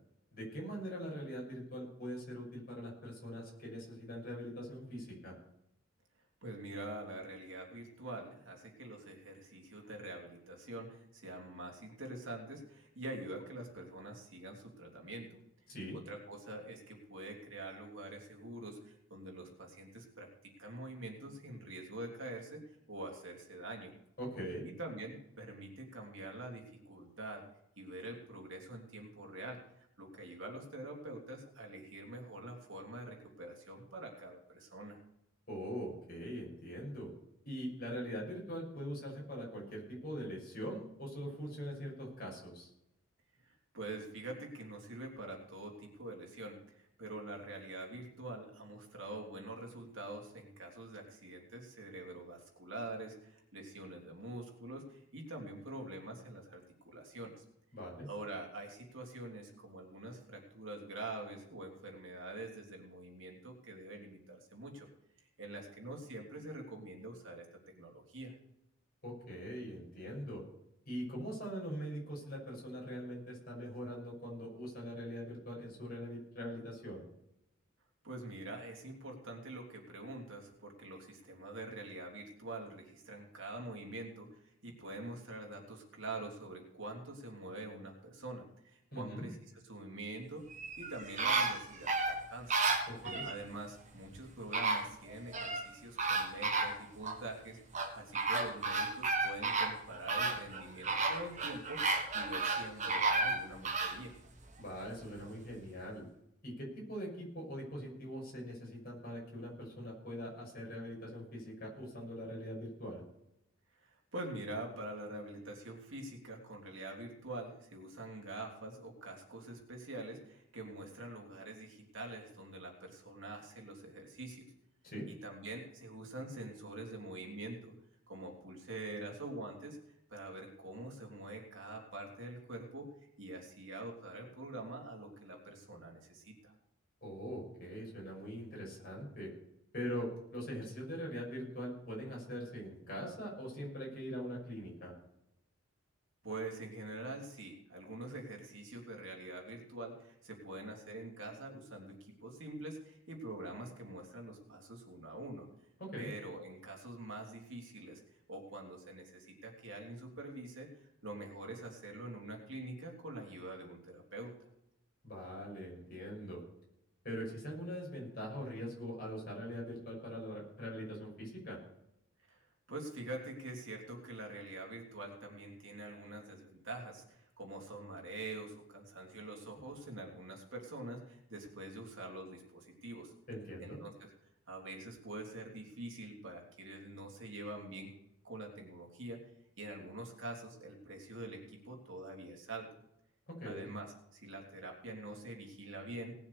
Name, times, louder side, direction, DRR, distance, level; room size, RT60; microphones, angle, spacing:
voice 1, 0.3-5.3 15.7-16.0 24.2-24.6 35.5-37.1 37.4-42.7 57.7-58.1 69.0-70.4 70.9-77.0 88.9-89.3 92.9-93.3 104.6-106.0 106.4-113.0 124.8-125.1 137.0-139.3 139.7-144.9 155.9-156.1 165.0-166.4 167.0-171.6 183.3-183.8 193.3-193.7, equal, 45° left, -2 dB, 6.2 m, -42 dB
voice 2, 6.4-15.4 15.9-20.3 20.6-23.9 24.8-27.4 27.8-35.0 43.4-57.4 58.1-64.9 65.2-68.3 78.0-90.5 90.8-92.6 93.2-101.8 102.1-104.2 113.8-124.4 125.2-127.7 128.1-129.8 130.1-132.9 133.2-136.5 146.2-155.5 156.0-158.0 158.3-164.3 172.3-183.1 183.6-184.1 184.5-187.9 188.2-192.7 193.4-196.1, right 2 dB, 65° right, 0 dB, 3.5 m, -46 dB
sound 1, 90.5-93.4 94.1-94.2 94.5-95.7 96.0-97.2 97.7-104.0 104.5-104.6, right 3 dB, 35° right, 1.7 m, -33 dB
19.0 x 7.0 x 6.8 m, 0.82 s
head